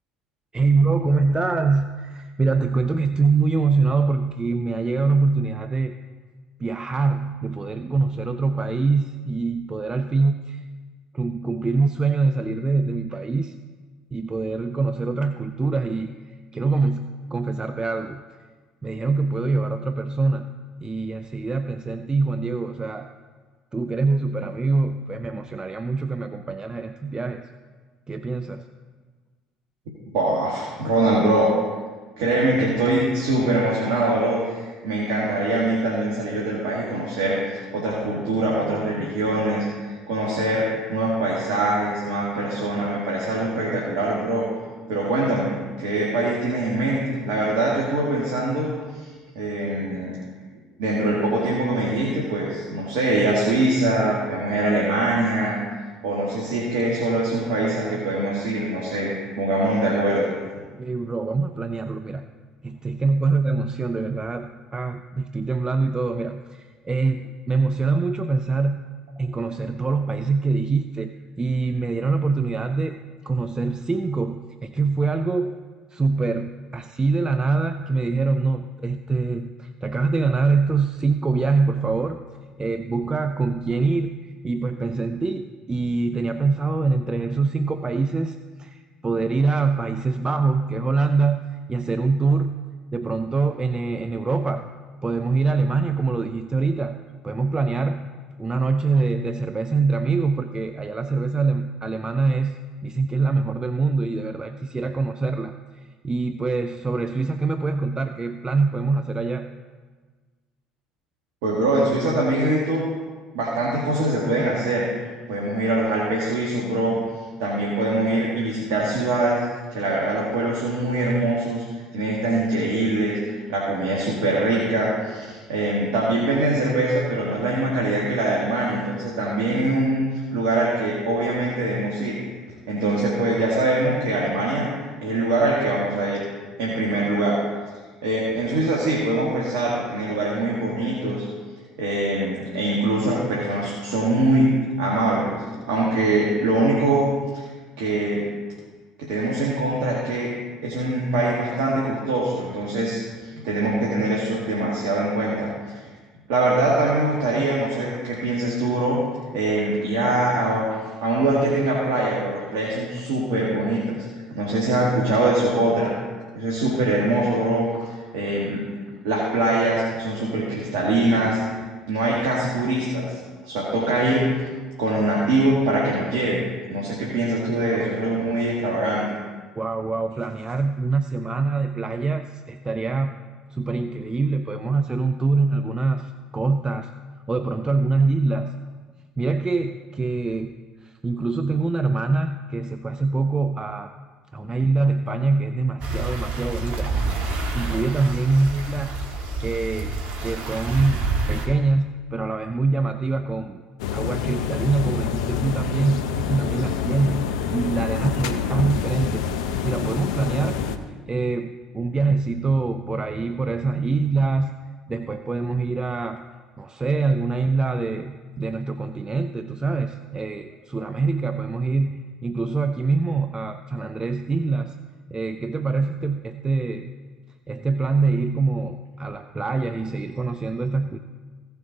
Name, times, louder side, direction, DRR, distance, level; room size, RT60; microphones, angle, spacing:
voice 1, 0.5-6.0 6.6-10.6 11.1-13.5 14.1-16.2 16.5-18.2 18.8-23.1 23.7-27.5 28.1-28.7 60.7-62.3 62.6-68.8 69.2-75.6 75.9-82.2 82.6-92.6 92.9-94.7 95.0-109.5 177.7-177.9 179.5-183.2 183.5-186.9 187.3-188.5 189.2-190.5 190.8-193.9 194.3-196.9 197.5-199.0 199.4-203.6 203.9-210.7 211.1-214.5 214.9-216.2 216.6-224.7 225.1-227.0 227.5-231.0, right 4 dB, 25° right, 8 dB, 0.5 m, -24 dB
voice 2, 30.1-31.5 32.2-44.5 44.9-48.7 49.4-50.2 50.8-55.6 56.0-60.3 111.4-112.8 113.3-114.9 115.3-117.0 117.4-119.4 119.7-121.6 121.9-130.0 130.3-132.2 132.7-134.7 135.0-136.2 136.6-137.4 138.0-141.3 141.8-144.5 144.8-147.4 147.8-148.3 149.0-150.3 150.6-155.8 156.3-159.0 159.3-164.0 164.3-165.9 166.3-167.7 168.1-168.6 169.0-171.6 171.9-173.2 173.4-174.3 174.8-179.0, right 2 dB, 75° right, -4 dB, 1.9 m, -23 dB
sound 1, 195.8-201.5, right 3 dB, 60° right, 1.9 m, -28 dB
sound 2, 203.8-210.8, left 7 dB, 80° left, 0.6 m, -26 dB
16.5 x 6.8 x 2.9 m, 1.4 s
hypercardioid pair, 60°, 3 cm